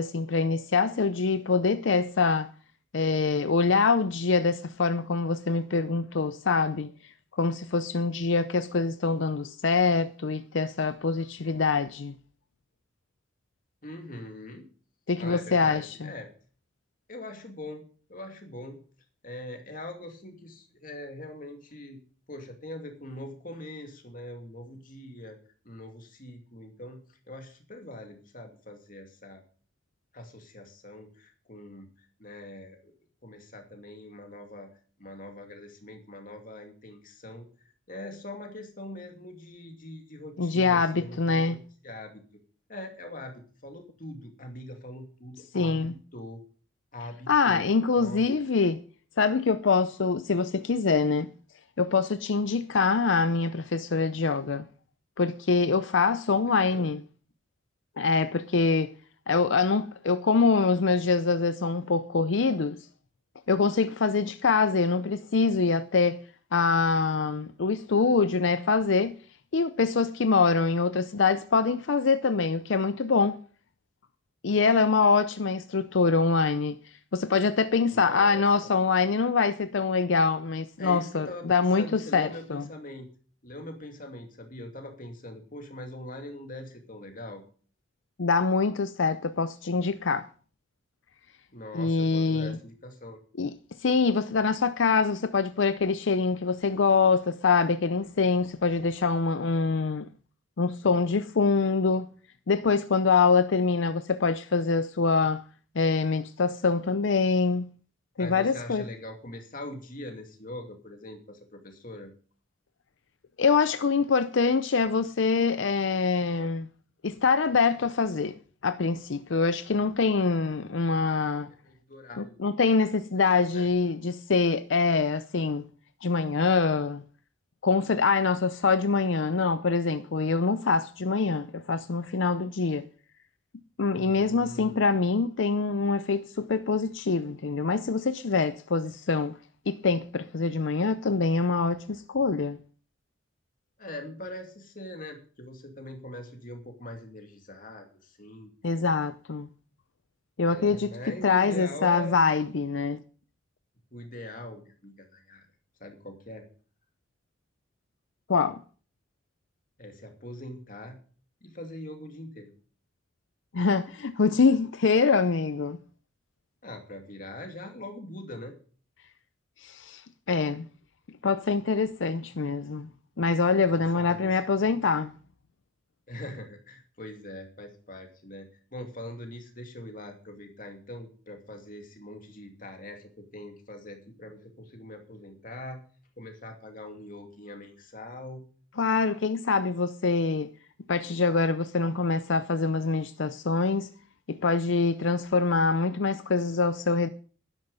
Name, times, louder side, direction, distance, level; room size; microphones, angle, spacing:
voice 1, 0.0-2.5 2.9-12.1 15.1-16.1 40.4-41.6 45.5-45.9 47.3-48.8 49.2-51.3 51.8-54.7 55.2-57.0 58.0-58.9 59.3-62.8 63.5-66.2 66.5-69.1 69.5-73.4 74.4-82.6 88.2-90.3 91.7-92.6 93.4-93.5 93.8-100.1 100.6-102.1 102.5-105.4 105.8-107.6 108.2-108.8 113.4-116.7 117.0-118.4 118.6-121.5 122.2-125.7 126.0-127.0 127.6-132.9 133.8-139.4 139.7-142.6 148.6-149.5 150.4-150.9 151.2-153.0 158.3-158.6 163.5-165.8 169.6-170.7 171.2-172.9 173.2-175.1 188.8-190.5 190.9-193.9 194.3-197.1, left 4 dB, 80° left, 0.6 m, -24 dB
voice 2, 13.8-14.7 15.2-16.3 17.1-17.8 18.1-18.8 19.2-22.0 22.3-25.4 25.6-29.4 30.1-32.9 33.2-34.7 35.0-37.5 37.9-41.6 41.8-42.2 42.7-46.4 46.9-47.7 47.9-48.2 56.5-56.9 77.9-78.4 80.8-83.1 83.4-87.4 91.5-93.2 108.2-112.1 121.6-122.5 122.8-122.9 123.5-123.7 133.9-134.9 143.8-148.5 150.5-152.1 153.9-155.5 155.8-156.5 159.8-161.0 161.4-162.5 166.6-168.5 173.7-174.4 176.1-185.8 186.2-188.4, left 1 dB, 45° left, 2.6 m, -42 dB
12.0 x 10.5 x 5.4 m
head